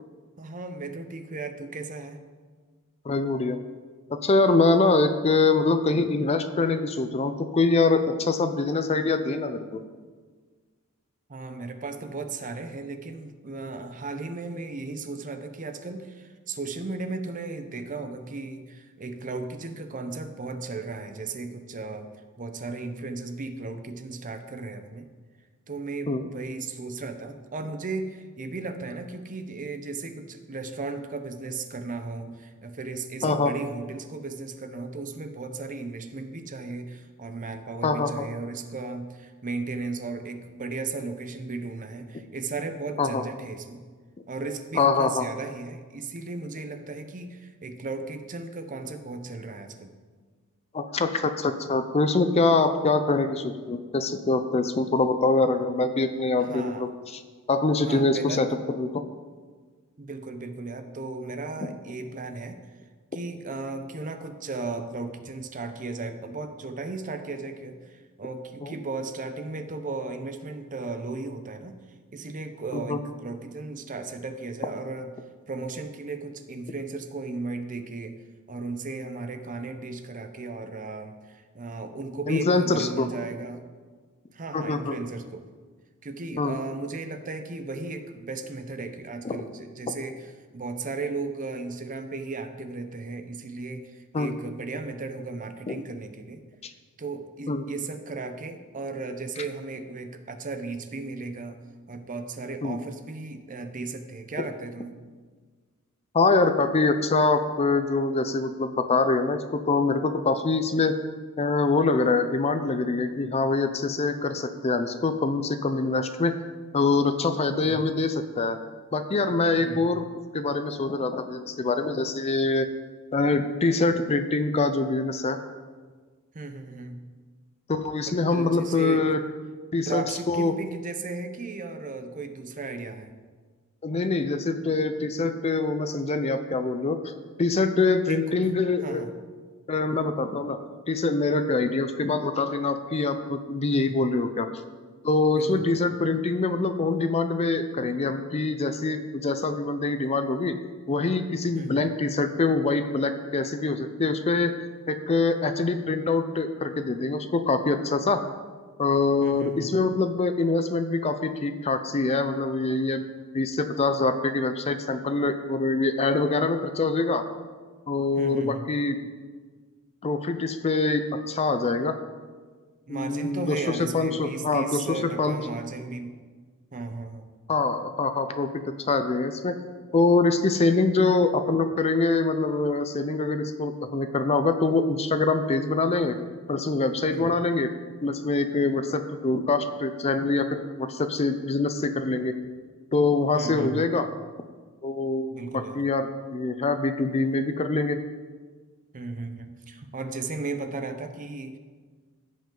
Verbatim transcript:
हाँ, मैं तो ठीक हूँ यार। तू कैसा है? मैं भी बढ़िया। अच्छा यार, मैं ना एक मतलब कहीं इन्वेस्ट करने की सोच रहा हूँ, तो कोई यार अच्छा सा बिजनेस आइडिया दे ना मेरे को। हाँ, मेरे पास तो बहुत सारे हैं, लेकिन अ, हाल ही में मैं यही सोच रहा था कि आजकल सोशल मीडिया में तूने देखा होगा कि एक क्लाउड किचन का कॉन्सेप्ट बहुत चल रहा है। जैसे कुछ अ, बहुत सारे इन्फ्लुएंसर्स भी क्लाउड किचन स्टार्ट कर रहे हैं अपने। तो मैं हम्म। वही सोच रहा था, और मुझे ये भी लगता है ना, क्योंकि ये जैसे कुछ रेस्टोरेंट का बिजनेस करना हो या फिर इस हाँ ऐसी हाँ बड़ी होटल्स को बिजनेस करना हो, तो उसमें बहुत सारी इन्वेस्टमेंट भी चाहिए और मैन पावर हाँ भी हाँ हाँ चाहिए, और इसका मेंटेनेंस और एक बढ़िया सा लोकेशन भी ढूंढना है। ये सारे बहुत हाँ हाँ झंझट है इसमें, और रिस्क भी हाँ उतना हाँ हाँ ज़्यादा ही है। इसीलिए मुझे लगता है कि एक क्लाउड किचन का कॉन्सेप्ट बहुत चल रहा है आजकल। अच्छा अच्छा अच्छा अच्छा, तो इसमें क्या आप क्या करने की सोच रहे हो, कैसे क्या होता है इसमें, थोड़ा बताओ यार, अगर मैं भी अपने यहाँ पे हाँ मतलब अपनी सिटी हाँ, में इसको पहला सेटअप कर दूँ तो। बिल्कुल बिल्कुल यार। तो मेरा ये प्लान है कि अ, क्यों ना कुछ क्लाउड किचन स्टार्ट किया जाए, बहुत छोटा ही स्टार्ट किया जाए। क्यों अ, क्योंकि हम्म बहुत स्टार्टिंग में तो इन्वेस्टमेंट लो ही होता है ना। इसीलिए हम्म अ, एक हम्म क्लाउड किचन सेटअप किया जाए, और प्रमोशन के लिए कुछ इन्फ्लुएंसर्स को इनवाइट देके और उनसे हमारे खाने टेस्ट करा के, और अ, अ, उनको भी एक इन्फ्लुएंसर्स व्यू को। मिल जाएगा। हाँ हम्म हाँ, हम्म हम्म इन्फ्लुएंसर्स को। क्योंकि अ, हम्म मुझे लगता है कि वही एक बेस्ट मेथड है कि आजकल ज- जैसे बहुत सारे लोग इंस्टाग्राम पे ही एक्टिव रहते हैं, इसीलिए ये एक हम्म बढ़िया मेथड होगा मार्केटिंग करने के लिए। तो इ- ये हम्म सब करा के, और जैसे हमें एक अच्छा रीच भी मिलेगा और बहुत सारे हम्म। ऑफर्स भी अ, दे सकते हैं। क्या लगता है तुम्हें? हाँ यार, काफी अच्छा आप जो जैसे मतलब बता रहे हो ना इसको, तो मेरे को तो काफी इसमें अ, वो लग रहा है, डिमांड लग रही है कि हाँ भाई अच्छे से कर सकते हैं हम इसको, कम से कम इन्वेस्ट में और अच्छा फायदा ये हमें हम्म दे सकता है। बाकी यार मैं एक और हम्म उसके बारे में सोच रहा था, बिजनेस के बारे में, जैसे टी शर्ट प्रिंटिंग का जो बिजनेस है। हम्म हम्म हम्म। तो इसमें हम मतलब जैसे टी ड्रॉप शर्ट्स को। शिपिंग जैसे है कि और अ, कोई दूसरा आइडिया है? नहीं नहीं, जैसे टी शर्ट वो मैं समझा नहीं आप क्या बोल रहे हो। टी शर्ट एक प्रिंटिंग हाँ हाँ मैं बताता हूँ ना। टी शर्ट मेरा क्या आइडिया, उसके बाद बता देना आपकी, आप भी यही बोल रहे हो क्या। तो इसमें बिल्कुल टी शर्ट बिल्कुल। प्रिंटिंग में मतलब ऑन डिमांड में करेंगे हम, कि जैसी जैसा भी बंदे की डिमांड होगी, वही किसी भी हम्म ब्लैंक टी शर्ट पे, वो व्हाइट ब्लैक कैसी भी हो सकती है, उस पे एक एच डी प्रिंट आउट करके दे देंगे उसको, काफी अच्छा सा। हम्म और हम्म इसमें मतलब इन्वेस्टमेंट भी काफी ठीक ठाक सी है, मतलब ये ये बीस से पचास हजार रुपए की वेबसाइट सैंपल और ये एड वगैरह में खर्चा हो जाएगा। हम्म और हम्म बाकी प्रॉफिट इस पे अच्छा आ जाएगा। मार्जिन तो दो है सौ यार से पाँच इसमें, सौ बीस हाँ, तीस दो सौ से तक का पाँच मार्जिन भी। हाँ हाँ हाँ। हाँ हाँ हाँ, प्रॉफिट अच्छा आ जाएगा इसमें। और इसकी सेलिंग जो अपन लोग करेंगे, मतलब सेलिंग अगर इसको हमें करना होगा, तो वो इंस्टाग्राम पेज बना लेंगे, पर्सनल वेबसाइट बना हम्म लेंगे, प्लस में एक व्हाट्सएप ब्रॉडकास्ट चैनल, या फिर व्हाट्सएप से बिजनेस से कर लेंगे, तो वहां हम्म से हो हम्म जाएगा। तो बिल्कुल यार। बाकी यार ये है, बी टू बी में भी कर लेंगे। हम्म हम्म हम्म। और जैसे मैं बता रहा था कि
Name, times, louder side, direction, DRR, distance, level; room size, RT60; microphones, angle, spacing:
voice 1, 0.4-2.2 11.3-22.1 22.4-25.1 25.7-43.8 44.3-49.9 56.4-56.9 57.9-58.4 60.0-62.6 63.1-71.8 72.1-75.1 75.5-78.2 78.5-83.6 84.3-85.5 86.0-96.4 97.0-101.6 101.9-104.9 117.6-117.9 119.6-120.0 126.3-127.0 128.0-129.2 129.7-133.1 138.1-138.5 138.8-139.1 143.7-143.9 145.3-145.8 151.5-151.8 159.2-159.7 168.2-168.7 172.9-176.1 176.7-177.3 187.1-187.3 193.3-193.9 195.3-195.8 198.9-201.6, right 3 dB, 35° right, 8 dB, 0.7 m, -35 dB
voice 2, 3.1-3.6 4.1-9.8 26.1-26.3 33.2-33.5 37.8-38.3 43.0-43.2 44.7-45.3 50.7-57.2 57.5-58.5 58.8-59.0 68.6-68.7 72.7-73.0 82.3-83.1 84.5-84.9 86.4-86.5 89.2-89.4 94.1-94.3 95.7-95.8 96.6-96.7 97.5-97.6 102.6-102.8 106.1-111.0 111.4-116.3 116.7-118.6 118.9-120.0 120.3-122.7 123.1-125.4 127.7-129.2 129.7-130.5 133.8-137.1 137.4-139.0 139.7-140.6 140.9-144.5 145.0-150.6 150.9-154.6 154.9-158.2 158.8-163.1 163.3-167.2 167.9-169.0 170.0-171.9 172.9-173.6 173.9-175.4 177.5-178.5 178.8-179.6 179.9-186.2 186.5-187.7 188.0-192.3 192.9-194.1 194.8-198.0, left 3 dB, 30° left, 9 dB, 0.4 m, -24 dB
15.0 x 5.3 x 3.8 m, 1.5 s
head